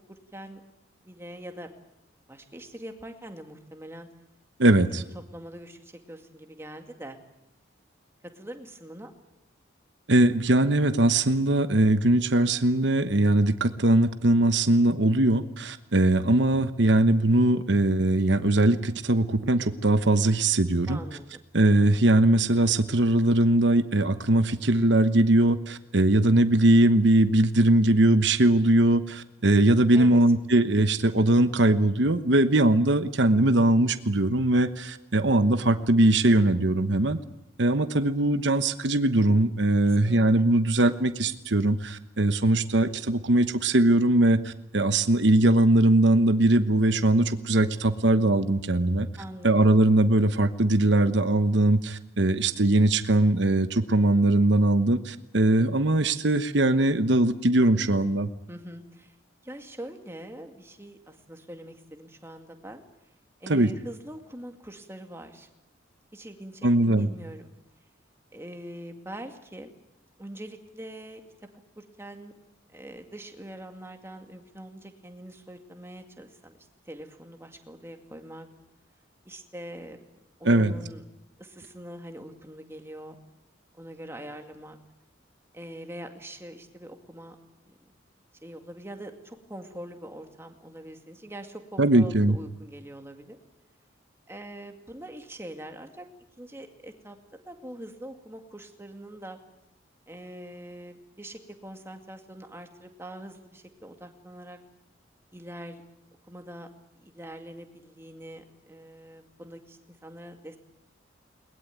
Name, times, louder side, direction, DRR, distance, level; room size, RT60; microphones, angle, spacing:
voice 1, 0.1-0.6 1.0-1.7 2.3-4.1 5.0-7.2 8.4-9.1 20.9-21.4 29.9-30.2 39.8-40.5 49.2-49.5 58.5-59.2 59.4-62.8 63.4-65.5 66.1-67.5 68.3-69.7 70.2-71.2 71.5-72.3 72.7-78.5 79.2-80.0 80.4-81.0 81.4-83.2 83.7-84.8 85.5-87.4 87.7-87.8 88.4-93.4 94.3-96.1 96.4-97.2 97.5-99.4 100.1-104.6 105.3-105.8 106.2-106.7 107.0-110.6, right 1 dB, 15° right, 5 dB, 2.2 m, -43 dB
voice 2, 4.6-5.0 10.1-21.0 21.5-37.2 37.6-49.1 49.4-58.3 63.5-63.7 66.6-67.1 80.4-80.7 91.8-92.4, right 1 dB, 65° right, 11 dB, 1.1 m, -21 dB
21.5 x 20.5 x 9.3 m, 0.87 s
head